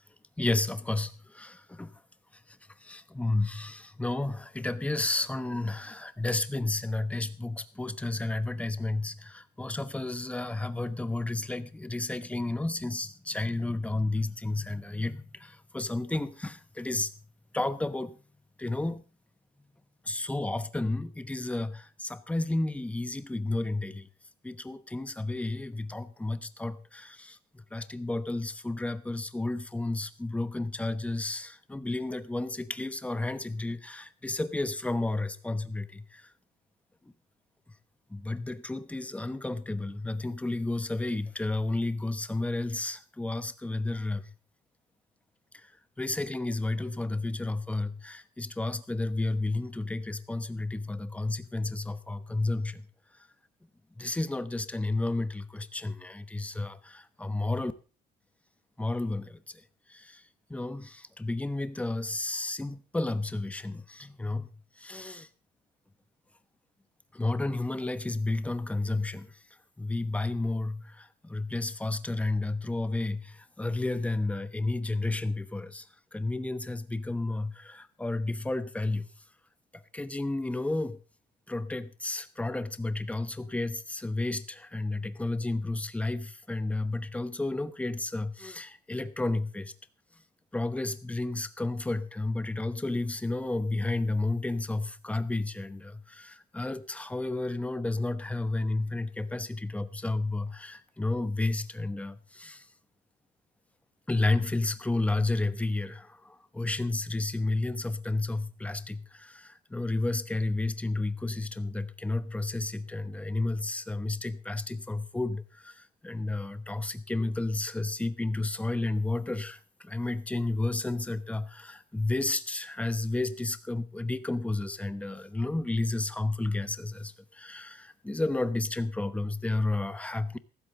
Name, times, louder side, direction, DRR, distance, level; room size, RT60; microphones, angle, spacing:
voice 1, 0.4-1.9 2.5-17.1 17.5-18.2 18.6-19.0 20.0-24.1 24.4-36.3 38.1-44.3 45.5-45.7 46.0-52.8 54.0-57.7 58.8-59.6 59.9-60.2 60.5-64.5 64.8-65.3 67.1-69.4 69.8-79.1 79.7-81.0 81.5-89.7 90.5-102.7 104.1-130.4, left 2 dB, 10° left, 13 dB, 1.0 m, -32 dB
15.5 x 13.0 x 3.8 m, 0.36 s
cardioid pair, 110°, 17 cm